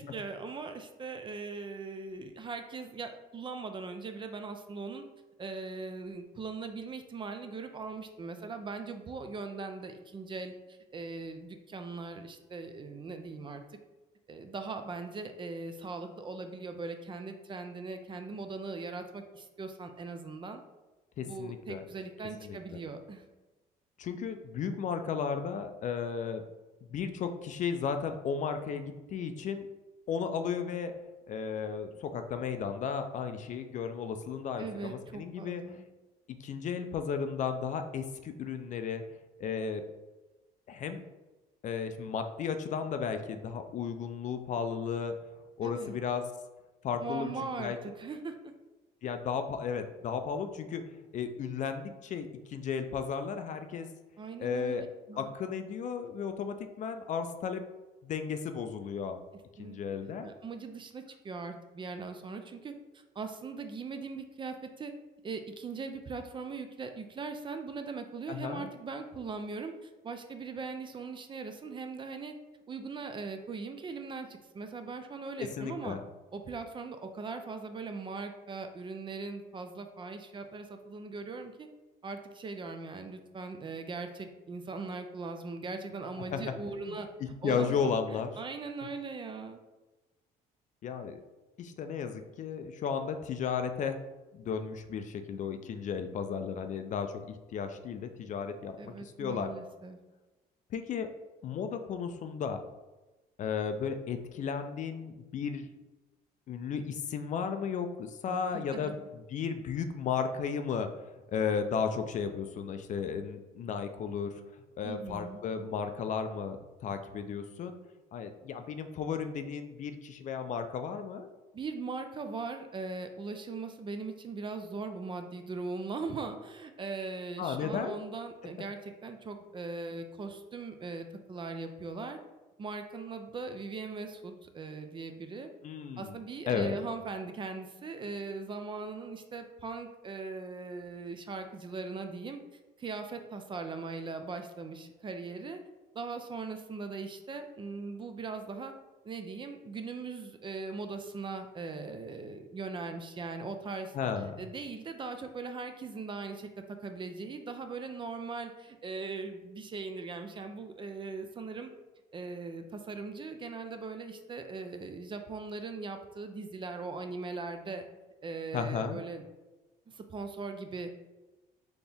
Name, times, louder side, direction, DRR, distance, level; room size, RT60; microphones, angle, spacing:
voice 1, 0.0-5.0 5.4-13.8 14.3-20.6 21.2-23.2 34.6-35.9 45.6-46.0 47.0-48.5 49.0-49.1 54.2-55.3 59.6-59.8 60.2-64.9 65.2-72.3 72.7-76.0 76.3-81.7 82.0-87.1 87.4-89.6 98.8-100.0 108.3-108.9 114.8-115.4 121.5-132.2 132.6-135.5 136.0-142.4 142.8-145.6 145.9-148.7 149.0-153.9 154.4-161.7 162.1-167.8 168.2-169.2 169.9-171.0, right 4 dB, 30° right, 7 dB, 0.4 m, -40 dB
voice 2, 21.2-21.8 22.4-22.6 24.0-26.4 26.9-29.7 30.1-30.9 31.3-35.8 36.4-39.0 39.4-39.8 40.7-41.0 41.6-45.1 45.6-46.2 46.8-47.3 47.6-47.8 49.0-53.9 54.4-54.8 55.2-57.6 58.0-59.2 59.6-60.3 68.3-68.7 75.6-76.0 86.3-88.3 90.8-91.2 91.6-94.0 94.3-99.5 100.7-101.1 101.4-102.6 103.4-105.7 106.5-110.9 111.3-114.3 114.8-117.8 118.1-121.3 127.4-127.9 135.6-136.2 136.5-136.8 153.9-154.4 168.5-169.0, left 6 dB, 50° left, 8 dB, 0.4 m, -34 dB
4.2 x 2.8 x 3.4 m, 1.1 s
cardioid pair, 110°, 17 cm